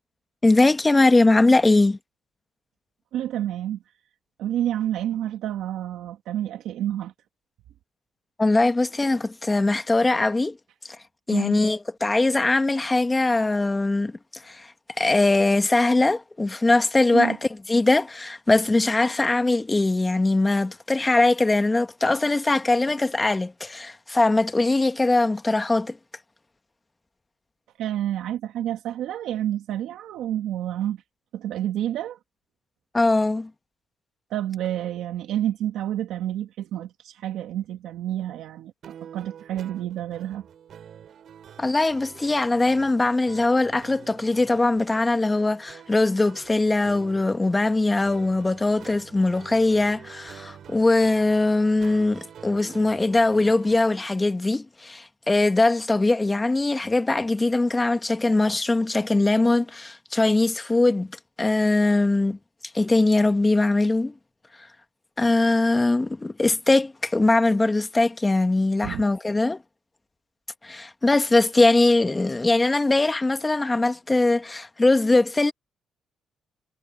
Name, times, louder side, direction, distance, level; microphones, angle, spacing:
voice 1, 0.4-2.0 8.4-10.6 11.3-14.7 15.0-17.4 17.7-26.0 32.9-33.5 41.6-61.1 61.4-62.4 62.7-64.1 65.2-69.6 70.6-75.5, left 2 dB, 20° left, 1.6 m, -21 dB
voice 2, 3.1-3.8 4.4-7.1 11.3-11.6 17.1-17.4 27.8-31.0 31.3-32.2 34.3-40.5 68.8-69.0, right 11 dB, 85° right, 1.6 m, -29 dB
sound 1, 38.8-54.1, right 9 dB, 60° right, 7.9 m, -46 dB
cardioid pair, 90°, 0 cm